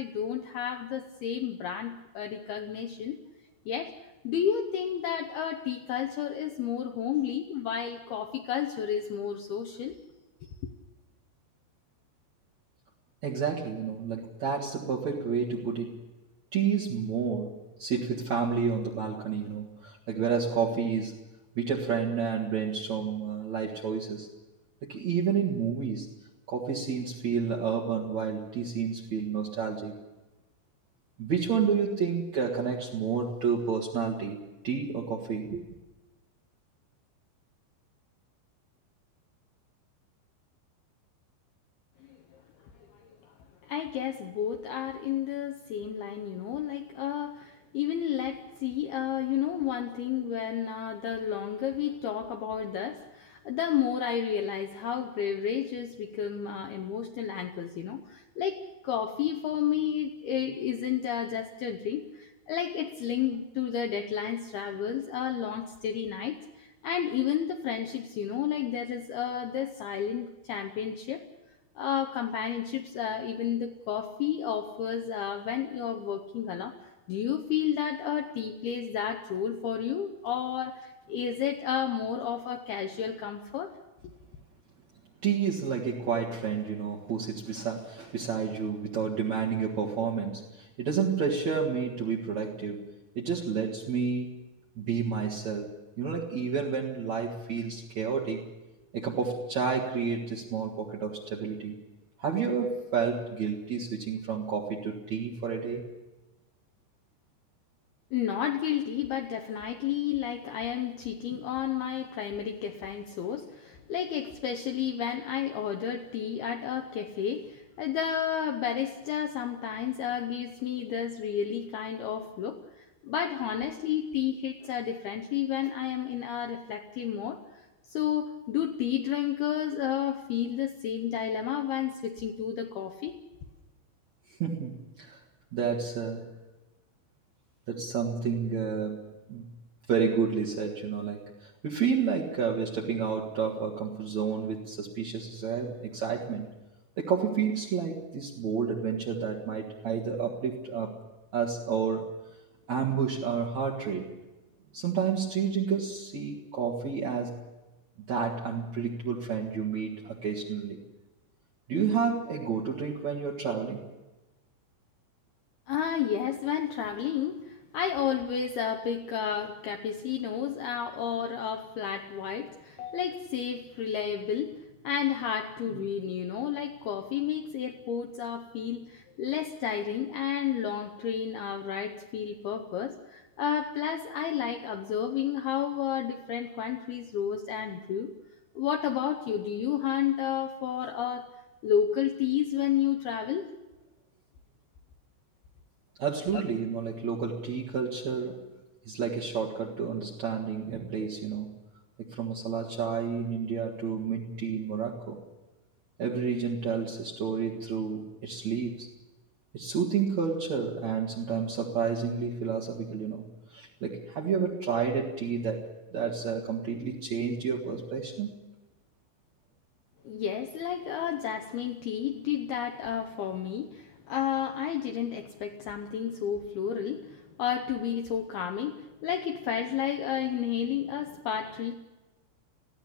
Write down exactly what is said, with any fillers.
don't have the same brand uh, recognition yet. Do you think that uh, tea culture is more homely while coffee culture is more social? Exactly, you know, like that's the perfect way to put it. Tea is more sit with family on the balcony, you know, like whereas coffee is meet a friend and brainstorm uh, life choices. Like even in movies, coffee scenes feel urban while tea scenes feel nostalgic. Which one do you think uh, connects more to personality, tea or coffee? I guess both are in the same line, you know. Like, uh, even let's see, uh, you know, one thing when uh, the longer we talk about this, the more I realize how beverages become uh, emotional anchors, you know. Like, coffee for me, it, it isn't uh, just a drink, like, it's linked to the deadlines, travels, uh, long, steady nights, and even the friendships, you know, like, there is uh, the silent championship uh, companionships, uh, even the coffee offers uh, when you're working alone. Do you feel that a tea plays that role for you, or is it uh, more of a casual comfort? Tea is like a quiet friend, you know, who sits beside, beside you without demanding a performance. It doesn't pressure me to be productive. It just lets me be myself. You know, like even when life feels chaotic, a cup of chai creates a small pocket of stability. Have you ever felt guilty switching from coffee to tea for a day? Not guilty, but definitely like I am cheating on my primary caffeine source. Like, especially when I order tea at a cafe, uh, the barista sometimes uh, gives me this really kind of look. But honestly, tea hits uh, differently when I am in a reflective mode. So, do tea drinkers uh, feel the same dilemma when switching to the coffee? That's uh, That's something uh, very goodly said, you know, like we feel like uh, we're stepping out of our comfort zone with suspicious exci- excitement. Like coffee feels like this bold adventure that might either uplift up us or ambush our heart rate. Sometimes tea drinkers see coffee as that unpredictable friend you meet occasionally. Do you have a go-to drink when you're traveling? Ah, yes, when traveling, I always uh, pick uh, cappuccinos uh, or uh, flat whites, like safe, reliable, and hard to read. You know, like coffee makes airports uh, feel less tiring and long train uh, rides feel purpose. Uh, plus, I like observing how uh, different countries roast and brew. What about you? Do you hunt uh, for uh, local teas when you travel? Absolutely, you know, like local tea culture is like a shortcut to understanding a place, you know, like from masala chai in India to mint tea in Morocco. Every region tells a story through its leaves. It's soothing culture and sometimes surprisingly philosophical, you know. Like, have you ever tried a tea that that's uh, completely changed your perspective? Yes, like uh, jasmine tea did that uh, for me. Uh, I didn't expect something so floral or to be so calming. Like it felt like uh, inhaling a spa tree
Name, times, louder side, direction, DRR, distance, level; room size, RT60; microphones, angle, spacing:
voice 1, 0.0-3.2 3.7-4.0 4.2-10.0 10.4-10.7 43.0-43.3 43.6-71.3 71.8-83.7 108.1-133.2 165.7-188.1 188.6-191.2 191.6-193.5 196.3-196.4 220.0-231.8, left 9 dB, 75° left, 5 dB, 2.3 m, -31 dB
voice 2, 13.2-16.0 16.5-21.2 21.6-24.3 24.8-26.1 26.5-29.9 31.2-34.4 34.6-35.6 85.2-92.9 93.2-94.4 94.8-95.7 96.0-98.4 98.9-101.8 102.2-105.9 111.3-111.4 134.4-135.2 135.5-136.3 137.7-139.5 139.9-146.5 147.0-151.0 151.3-152.2 152.7-154.1 154.7-157.4 158.0-160.8 161.7-163.9 175.7-175.8 196.0-198.5 198.9-201.6 202.0-205.2 206.0-208.9 209.5-215.6 215.9-218.3, right 6 dB, 60° right, -2 dB, 2.0 m, -30 dB
20.5 x 16.0 x 8.6 m, 1.1 s
omnidirectional pair, 5.7 m